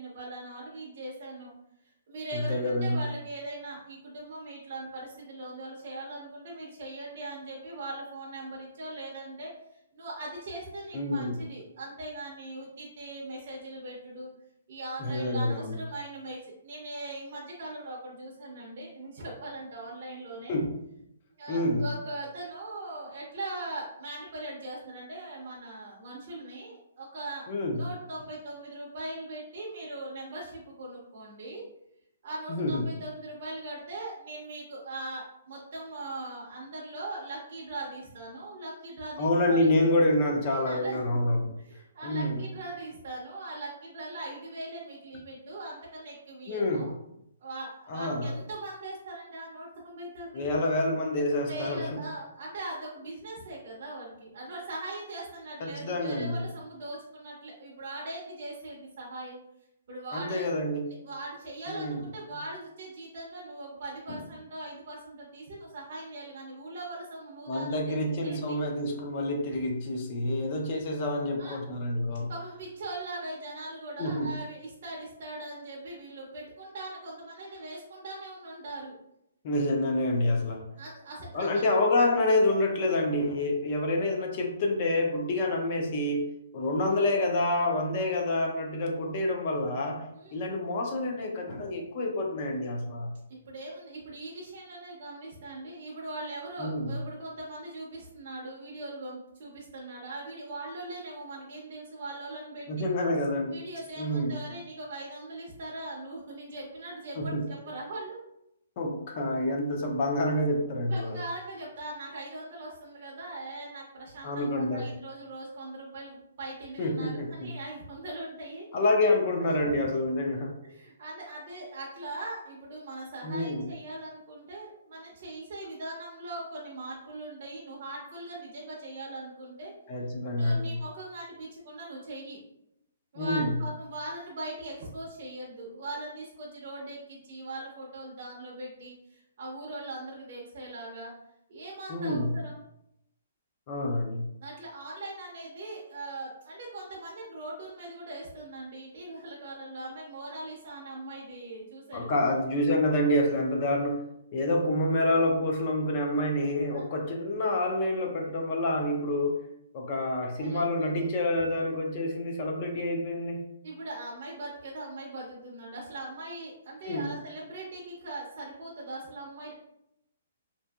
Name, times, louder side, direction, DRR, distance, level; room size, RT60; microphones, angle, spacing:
voice 1, 0.0-1.5 2.1-9.5 9.9-14.3 14.7-20.6 21.4-27.5 27.7-31.6 32.2-39.8 40.5-41.0 41.6-46.9 47.4-50.5 51.5-59.4 59.9-60.5 60.9-68.6 69.5-69.6 71.4-71.6 72.3-78.9 80.8-81.6 90.1-90.4 93.5-102.7 103.5-108.2 110.8-118.7 119.4-119.8 120.6-129.7 130.2-132.4 133.1-141.1 141.5-142.6 144.4-152.3 156.7-156.9 160.4-161.1 163.6-169.5, right 2 dB, 40° right, -4 dB, 0.5 m, -40 dB
voice 2, 2.3-3.0 10.9-11.4 15.0-15.8 20.5-20.7 21.5-21.9 27.5-27.8 32.5-32.8 39.2-41.4 42.0-42.4 46.5-46.9 47.9-48.3 50.3-52.0 55.6-56.4 60.1-60.9 61.7-62.0 64.1-64.2 67.5-72.3 74.0-74.3 79.4-80.7 81.3-86.3 86.5-90.1 90.3-93.1 96.6-97.0 102.7-103.6 104.0-104.4 107.2-107.5 108.8-111.2 114.2-114.9 116.8-117.5 118.7-120.5 123.2-123.7 129.9-130.8 133.2-133.5 141.9-142.3 143.7-144.3 151.9-154.0 154.3-159.4 159.7-163.5 166.9-167.1, left 1 dB, 30° left, 2 dB, 0.4 m, -27 dB
2.6 x 2.5 x 2.2 m, 0.79 s
hypercardioid pair, 170°, 0 cm